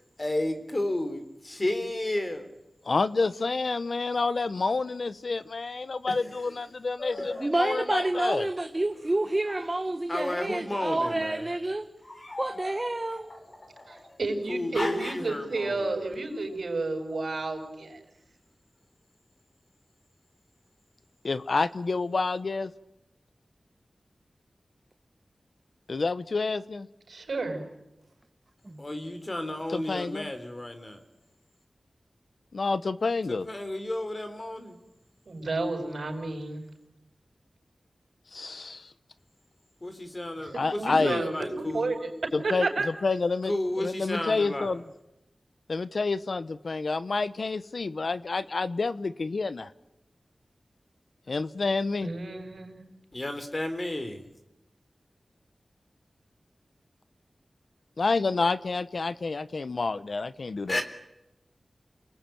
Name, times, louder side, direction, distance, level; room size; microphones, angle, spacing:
voice 1, 0.2-2.5 6.1-6.6 7.2-7.4 10.1-11.5 14.5-16.1 28.8-31.0 33.3-34.8 39.8-42.0 43.4-44.7 53.1-54.2 60.7-60.8, left 1 dB, 35° left, 3.7 m, -32 dB
voice 2, 2.9-8.5 21.2-22.7 25.9-26.9 29.7-30.3 32.5-33.5 38.3-38.9 40.5-41.2 42.3-43.5 43.8-44.8 45.7-49.7 51.3-52.1 58.0-60.8, left 3 dB, 65° left, 0.9 m, -28 dB
sound 1, 7.0-7.5 9.1-10.3 11.0-11.4 12.0-14.1 14.7-15.4, left 2 dB, 50° left, 4.4 m, -39 dB
voice 3, 7.4-11.9 12.4-13.3 28.6-28.8, right 2 dB, 30° right, 1.2 m, -29 dB
voice 4, 13.9-18.0 27.1-27.6 35.3-36.6 40.8-41.3 41.7-42.1 42.4-42.9 52.0-52.8, right 3 dB, 75° right, 6.1 m, -31 dB
29.0 x 20.0 x 9.2 m
wide cardioid pair, 80°, 0 cm